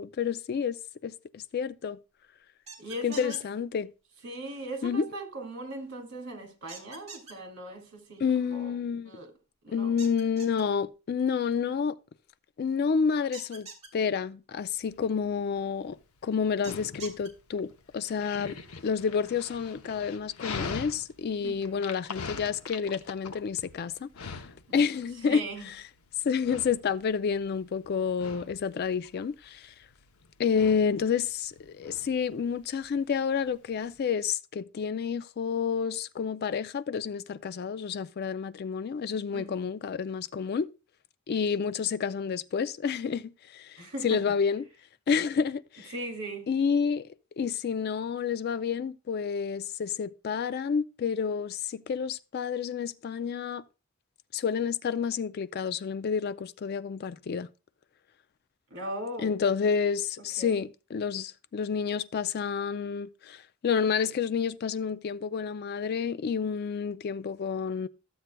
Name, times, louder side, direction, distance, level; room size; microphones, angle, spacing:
voice 1, 0.0-2.0 3.0-3.9 4.8-5.1 8.2-9.1 9.7-12.0 12.6-13.7 13.9-16.0 16.2-18.6 18.8-24.4 24.7-25.8 26.2-29.7 30.4-40.7 41.3-44.7 45.1-45.9 46.5-47.1 47.4-53.6 54.3-57.5 59.2-67.9, left 6 dB, 45° left, 0.3 m, -29 dB
sound 1, 2.7-3.4 6.7-7.3 10.0-10.6 13.3-13.9 16.6-17.3, right 4 dB, 30° right, 2.6 m, -43 dB
voice 2, 2.8-3.4 4.2-8.2 8.5-8.7 9.0-9.3 9.6-9.9 21.4-21.8 24.7-24.8 25.3-25.7 39.3-39.5 43.8-44.2 45.9-46.5 58.7-59.4 60.4-60.6, right 1 dB, 55° right, 2.3 m, -39 dB
Dog, 14.8-34.0, left 5 dB, 80° left, 0.7 m, -44 dB
14.0 x 7.8 x 2.2 m
head